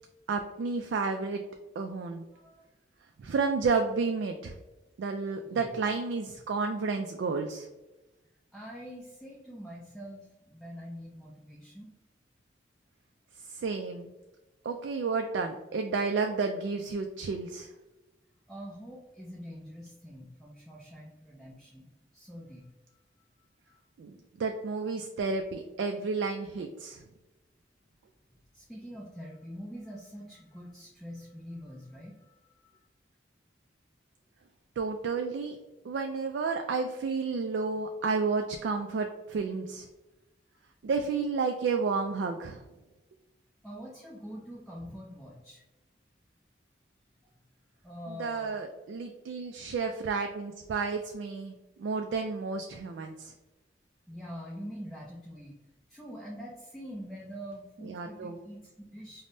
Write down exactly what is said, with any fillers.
अपनी favorite hone from Jab We Met. The, that line is confidence goals. I say to myself when I need motivation. Same. Okay, your turn. A dialogue that gives you chills. Uh, hope is a dangerous thing from Shawshank Redemption. So deep. That movie's therapy. Every line hits. Speaking of therapy, movies are such good stress relievers, right? Totally. Whenever I feel low, I watch comfort films. They feel like a warm hug. Uh, what's your go to comfort watch? Uh, The little chef rat inspires me more than most humans. yeah, you mean Ratatouille. True, and that scene where the food Yeah, critic too. eats the dish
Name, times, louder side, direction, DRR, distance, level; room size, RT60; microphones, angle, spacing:
voice 1, 0.3-1.4 1.8-2.2 3.2-4.5 5.0-7.7 13.5-14.1 14.6-17.7 24.0-27.0 34.8-35.6 35.8-39.9 40.8-42.6 48.1-53.3 57.8-58.4, right 4 dB, 65° right, 4 dB, 0.3 m, -31 dB
voice 2, 2.3-2.6 5.4-5.7 6.3-6.4 8.5-11.9 18.5-23.8 28.5-32.8 43.6-45.6 47.2-47.4 47.8-48.6 54.1-55.6 55.9-59.2, equal, ahead, -4 dB, 0.4 m, -45 dB
5.2 x 2.1 x 2.6 m, 1.0 s
head